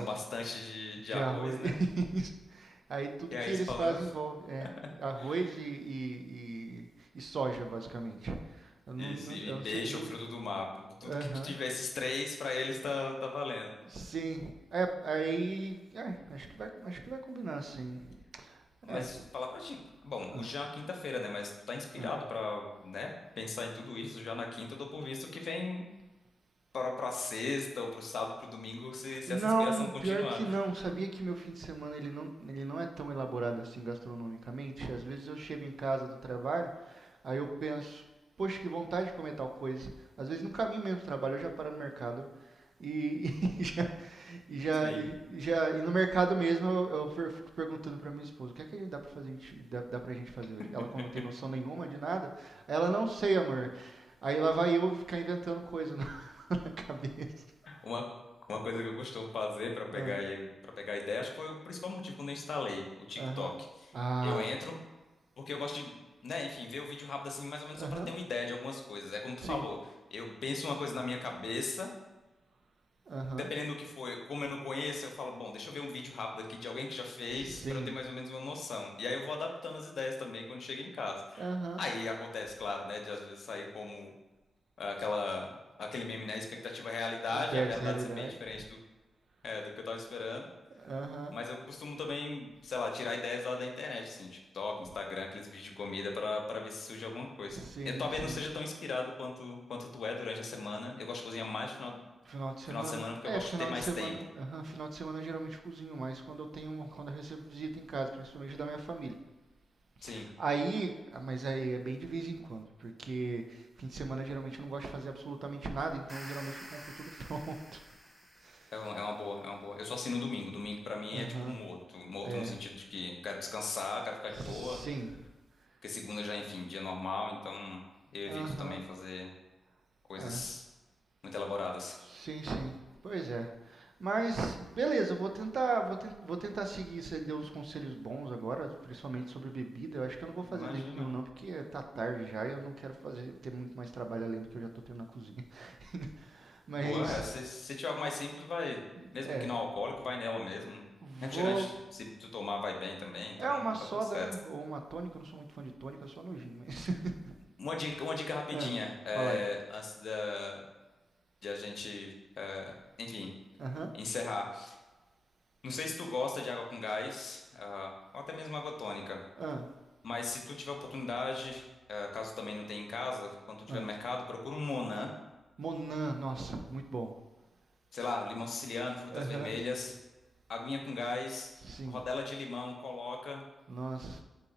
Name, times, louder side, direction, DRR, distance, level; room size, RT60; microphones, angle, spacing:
voice 1, 0.0-1.8 3.3-4.0 4.6-4.7 5.2-5.4 9.0-13.7 18.8-23.1 23.4-25.9 26.7-29.7 30.0-30.5 44.8-45.0 50.8-51.0 57.7-58.0 58.5-63.9 64.2-64.8 65.4-66.0 66.2-69.8 70.1-71.9 73.3-84.1 84.8-85.5 85.8-88.6 89.4-90.5 91.3-97.6 97.8-102.0 102.7-104.2 110.0-110.3 118.7-124.8 125.8-127.8 128.1-129.3 130.1-130.6 131.2-132.0 140.4-141.1 146.7-148.8 149.1-150.9 151.2-153.6 154.1-154.3 156.4-156.5 156.8-156.9 157.6-160.6 161.4-163.3 163.9-164.8 165.6-169.2 170.0-175.1 177.9-180.0 180.5-181.5 181.8-183.4, left 3 dB, 75° left, 2 dB, 0.6 m, -38 dB
voice 2, 1.0-10.1 11.0-11.5 13.8-19.2 20.3-20.5 21.9-22.1 29.1-38.0 38.4-57.3 59.9-60.2 63.1-63.6 63.9-64.5 67.8-68.1 69.4-69.7 73.1-73.5 77.3-77.9 81.4-81.9 87.3-88.4 90.7-91.3 97.5-98.4 102.3-109.2 110.0-117.8 118.4-118.8 121.1-121.6 122.2-122.6 124.3-125.2 128.2-128.8 130.2-130.5 132.0-132.8 133.0-147.2 149.0-149.6 151.0-151.7 153.4-157.3 158.5-158.8 159.1-159.4 163.6-163.9 169.4-169.7 173.7-173.9 175.6-177.1 179.1-179.5 181.6-182.0 183.7-184.2, right 3 dB, 70° right, 5 dB, 0.4 m, -36 dB
sound 1, 115.9-119.1, equal, 10° right, 1.0 m, -50 dB
3.9 x 2.8 x 3.9 m, 1.2 s
cardioid pair, 65°, 0 cm